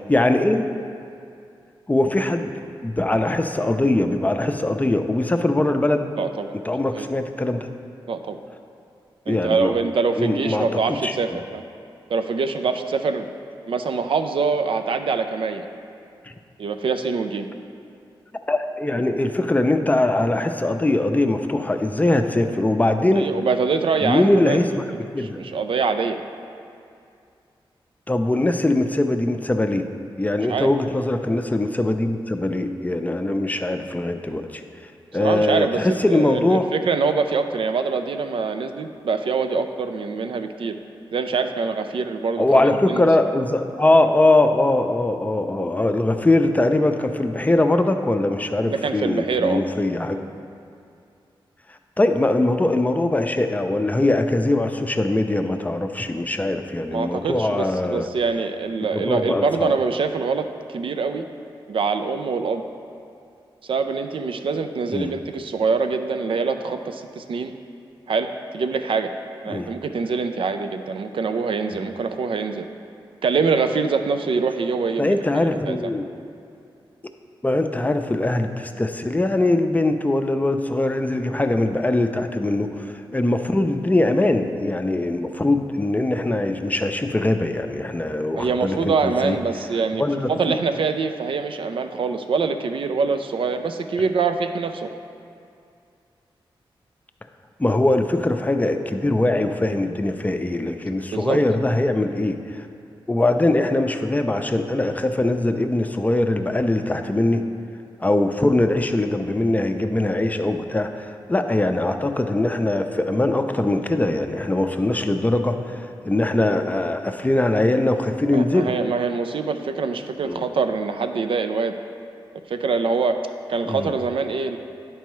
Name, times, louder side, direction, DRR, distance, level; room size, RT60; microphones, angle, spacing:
voice 1, 0.1-0.7 1.9-2.5 2.8-6.0 6.6-7.7 9.3-9.9 10.2-11.2 18.5-23.3 24.0-24.8 25.1-25.4 28.1-29.8 30.2-34.6 35.1-36.7 42.4-50.2 52.0-58.1 58.9-59.7 64.9-65.1 69.5-69.7 75.0-76.0 77.4-89.4 90.0-90.3 97.6-102.7 103.1-107.4 108.0-118.7 120.2-120.4 123.6-123.9, left 2 dB, 15° left, 6 dB, 0.5 m, -21 dB
voice 2, 6.2-6.5 6.9-7.1 8.1-8.4 9.3-11.6 12.1-13.3 13.7-15.7 16.6-17.5 23.1-24.6 25.2-26.2 30.5-30.7 35.2-40.7 41.1-42.5 42.9-43.0 48.7-49.6 56.9-61.2 61.7-62.6 63.6-67.5 68.1-68.3 68.5-69.1 69.4-72.7 73.2-75.1 75.7-75.9 88.4-94.9 101.1-101.4 118.3-121.7 122.5-123.2 123.5-124.6, right 4 dB, 70° right, 8 dB, 0.4 m, -24 dB
10.5 x 4.6 x 3.1 m, 2.5 s
cardioid pair, 60°, 9 cm